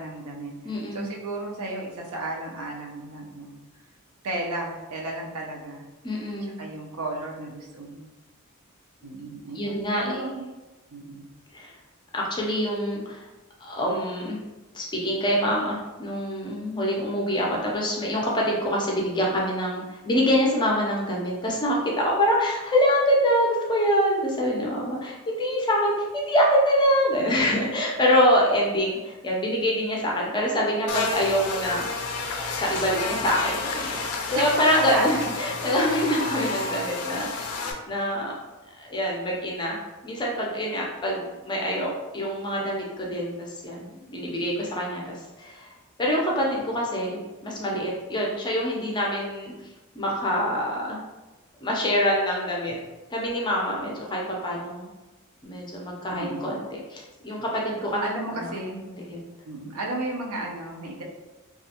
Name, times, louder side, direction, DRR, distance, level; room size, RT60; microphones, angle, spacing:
voice 1, 0.0-3.6 4.2-5.8 6.6-8.1 9.0-10.5 10.9-11.3 34.3-35.1 56.1-56.5 58.0-58.8 59.4-61.0, right 2 dB, 75° right, -1 dB, 0.5 m, -33 dB
voice 2, 0.6-1.1 6.0-6.6 9.5-10.2 11.5-11.7 12.1-13.3 13.6-14.4 14.7-31.9 32.5-34.0 34.3-38.4 38.8-39.8 40.0-45.7 46.0-49.5 49.9-51.0 51.6-52.8 53.1-54.9 55.4-58.0 58.9-59.2, equal, 20° left, -2 dB, 0.4 m, -25 dB
Buzz, 30.9-37.7, left 4 dB, 85° left, 0.4 m, -31 dB
2.3 x 2.1 x 2.8 m, 1.1 s
head